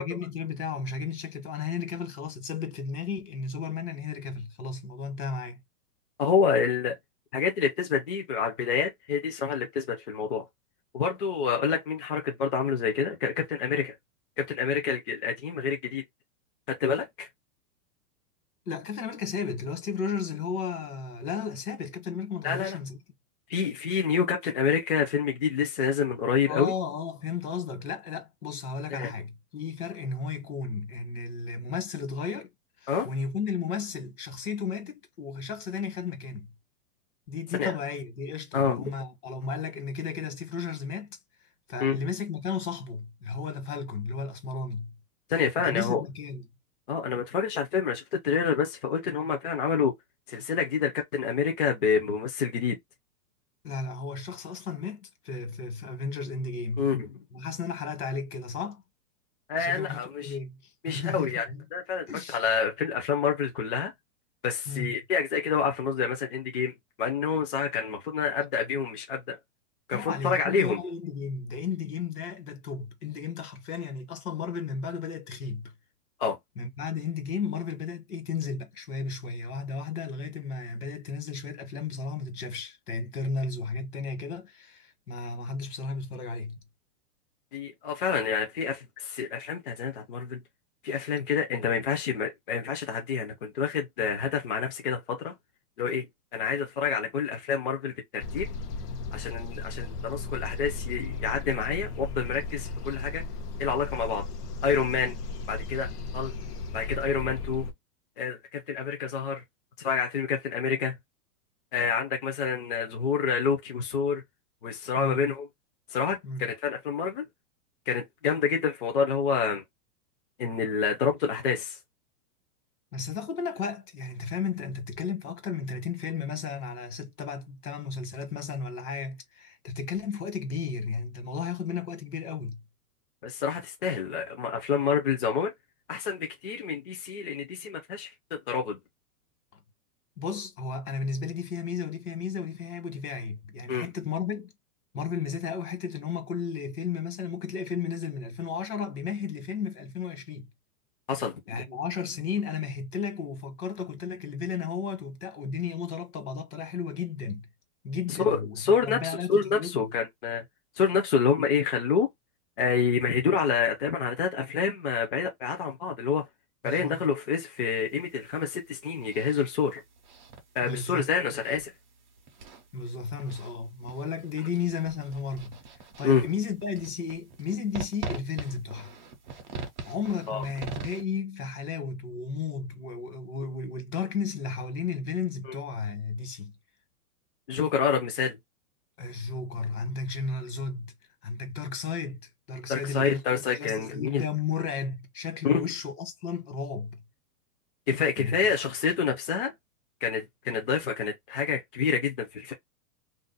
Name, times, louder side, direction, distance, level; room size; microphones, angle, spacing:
voice 1, 0.0-5.6 18.7-23.0 26.5-32.5 32.8-36.5 37.3-41.2 41.7-45.0 45.6-46.4 53.6-56.9 57.3-58.8 59.6-61.6 62.1-62.4 64.7-64.9 69.9-75.7 76.6-86.6 115.0-115.2 116.2-116.4 122.9-132.6 140.2-144.5 144.9-150.5 151.5-157.5 157.8-159.8 166.6-167.0 170.6-171.1 172.7-175.6 176.0-178.9 179.8-186.5 189.0-190.9 191.2-192.2 192.5-197.0 198.2-198.4, left 5 dB, 70° left, 1.3 m, -34 dB
voice 2, 6.2-7.0 7.3-10.5 10.9-14.0 14.4-16.0 16.7-17.3 22.4-22.7 23.5-26.7 28.9-29.1 32.9-33.1 37.6-37.7 38.5-38.9 41.8-42.0 45.3-46.0 46.9-49.9 50.3-52.8 56.8-57.1 59.5-60.3 60.8-61.4 61.7-62.1 62.3-63.9 64.4-66.7 67.0-69.4 69.9-70.8 76.2-76.4 87.5-90.4 90.8-95.3 95.8-96.1 96.3-98.5 99.1-103.2 103.6-104.3 104.6-105.2 105.5-106.3 106.7-107.7 108.2-109.4 109.8-111.0 111.7-114.2 114.6-115.5 115.9-117.3 117.9-119.6 120.4-121.8 133.2-135.5 135.9-138.8 143.7-143.9 151.1-151.4 158.2-160.4 160.8-162.1 162.6-166.2 166.6-169.8 170.6-171.7 176.0-176.3 180.3-180.4 187.5-188.4 192.7-194.3 195.4-195.7 197.9-199.5 200.0-202.5, left 6 dB, 40° left, 0.4 m, -28 dB
sound 1, 98.2-107.7, left 4 dB, 90° left, 0.8 m, -35 dB
sound 2, 167.6-181.0, right 3 dB, 35° right, 0.4 m, -43 dB
2.5 x 2.0 x 3.8 m
supercardioid pair, 170°, 46 cm